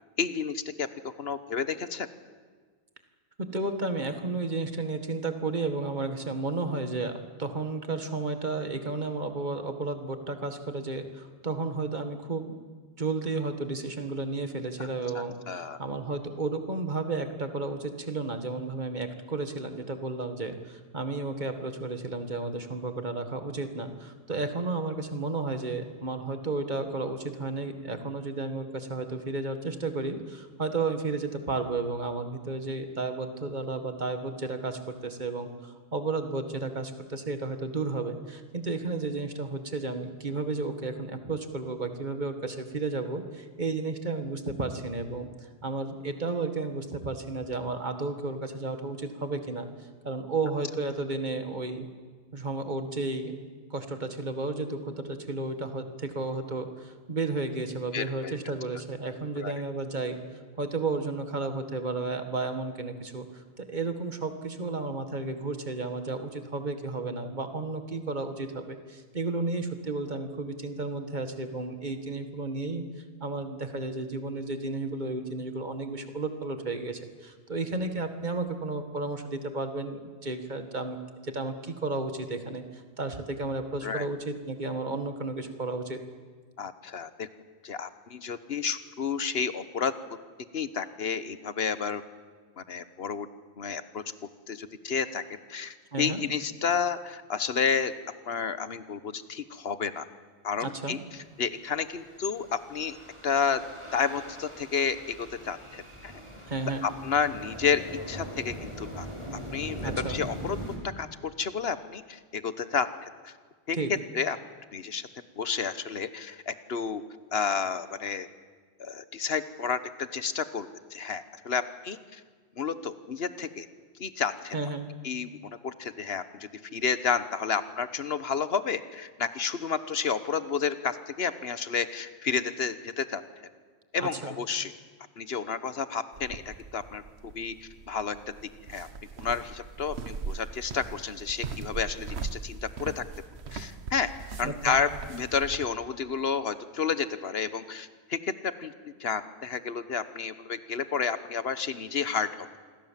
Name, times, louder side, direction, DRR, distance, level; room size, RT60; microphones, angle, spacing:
voice 1, 0.2-2.1 15.1-15.8 57.9-58.4 59.3-59.5 83.8-84.1 86.6-87.3 87.6-89.9 90.5-92.0 92.6-93.3 93.6-94.0 94.5-95.2 95.5-97.9 98.3-100.0 100.4-103.0 103.2-103.6 103.9-106.1 106.8-107.8 108.1-109.1 109.5-110.6 111.0-113.3 113.7-113.8 114.1-114.4 114.7-115.1 115.4-117.0 117.3-118.3 118.8-122.2 122.6-123.7 124.0-124.6 125.0-133.2 133.9-134.7 135.2-137.5 137.9-138.2 138.7-138.9 139.2-143.0 143.5-144.1 144.4-152.5, left 6 dB, 75° left, 13 dB, 1.4 m, -31 dB
voice 2, 3.4-12.6 13.0-45.3 45.6-49.7 50.0-51.9 52.3-53.4 53.7-60.2 60.6-72.8 73.2-81.0 81.2-86.0 95.9-96.2 100.6-101.0 106.5-106.9 109.8-110.2 113.7-113.9 124.5-124.9 134.0-134.3 144.4-144.8, right 3 dB, 45° right, 7 dB, 2.1 m, -33 dB
sound 1, 101.8-110.8, equal, 30° right, 5.4 m, -41 dB
sound 2, 136.1-145.7, right 5 dB, 85° right, 1.4 m, -40 dB
27.0 x 21.5 x 7.5 m, 1.5 s
omnidirectional pair, 1.1 m